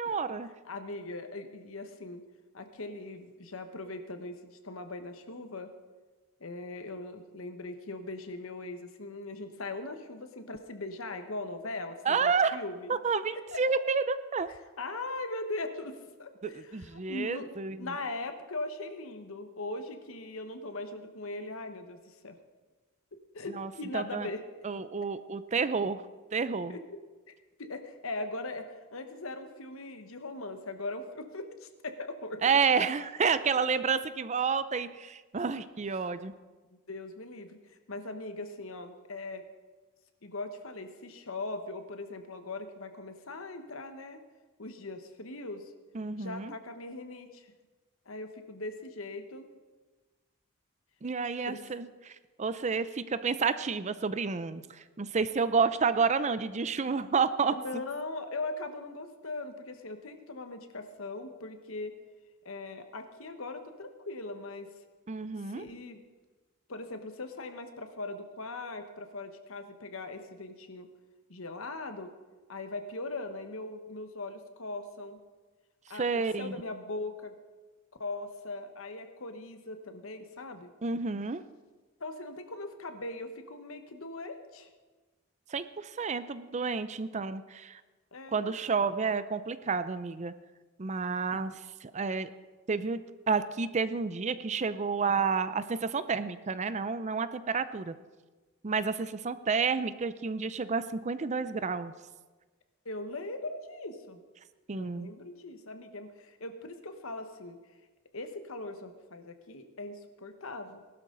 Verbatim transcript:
senhora! Amiga, e, e assim, aquele, já aproveitando isso de tomar banho na chuva, é, eu lembrei que eu beijei meu ex, assim, a gente saiu na chuva, assim, pra se beijar, igual novela, assim, ah! filme. Mentira! Ai, meu Deus! Jesus! Na época eu achei lindo. Hoje que eu não tô mais junto com ele, ai, meu Deus do céu. Nossa, que nada tá, a ver. O, o, o terror, terror. É, agora, antes era um filme de romance, agora é um filme de terror. É, é aquela lembrança que volta e... Ai, que ódio. Deus me livre. Mas, amiga, assim, ó, é, igual eu te falei, se chove, ou, por exemplo, agora que vai começar a entrar, né, os dias frios, uhum. já ataca a minha rinite. Aí eu fico desse jeito. E aí essa... Você fica pensativa sobre, hum, não sei se eu gosto agora não, de dia chuvoso. Não, eu acabo não gostando, porque assim, eu tenho que tomar medicação, porque é, aqui agora eu tô tranquila, mas uhum. se, por exemplo, se eu sair mais para fora do quarto, para fora de casa e pegar esse ventinho gelado, aí vai piorando, aí meu, meus olhos coçam, Sei. a pressão da minha boca coça, aí é coriza também, sabe? Uhum. Então, assim, não tem como eu ficar bem, eu fico meio que doente. cem por cento doente, então. É. Quando chove é complicado, amiga. Mas é, teve, aqui teve um dia que chegou a, a sensação térmica, né? Não, não a temperatura. Mas a sensação térmica que um dia chegou a cinquenta e dois graus. Eu lembro disso. Sim. Eu lembro disso, amiga. Eu, por isso que eu falo assim, esse calor que faz aqui é insuportável.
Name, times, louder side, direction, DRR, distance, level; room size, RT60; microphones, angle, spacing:
voice 1, 0.0-0.5 12.1-12.6 12.9-14.5 16.4-17.9 23.5-24.3 24.6-26.0 26.3-26.8 32.4-36.3 45.9-46.5 51.0-57.5 65.1-65.7 75.9-76.6 80.8-81.4 85.5-87.8 88.3-90.3 90.8-91.5 91.8-92.3 92.7-93.0 93.3-97.9 98.6-101.9 104.7-105.1, right 5 dB, 35° right, 13 dB, 0.5 m, -30 dB
voice 2, 0.6-2.2 2.5-5.7 6.4-12.9 13.3-13.6 14.5-17.5 17.8-22.4 23.3-24.4 26.7-27.0 27.3-27.4 27.6-28.7 28.9-32.4 35.5-35.7 36.7-37.6 37.9-39.4 40.2-44.2 44.6-45.7 46.2-47.5 48.1-49.5 51.5-51.6 57.4-61.9 62.4-64.7 65.4-66.0 66.7-70.9 71.3-72.1 72.5-75.2 75.9-77.3 78.0-80.7 82.0-84.7 88.1-88.6 102.8-104.2 104.7-107.6 108.1-110.8, left 2 dB, 70° left, 7 dB, 1.3 m, -40 dB
19.0 x 12.5 x 3.9 m, 1.3 s
head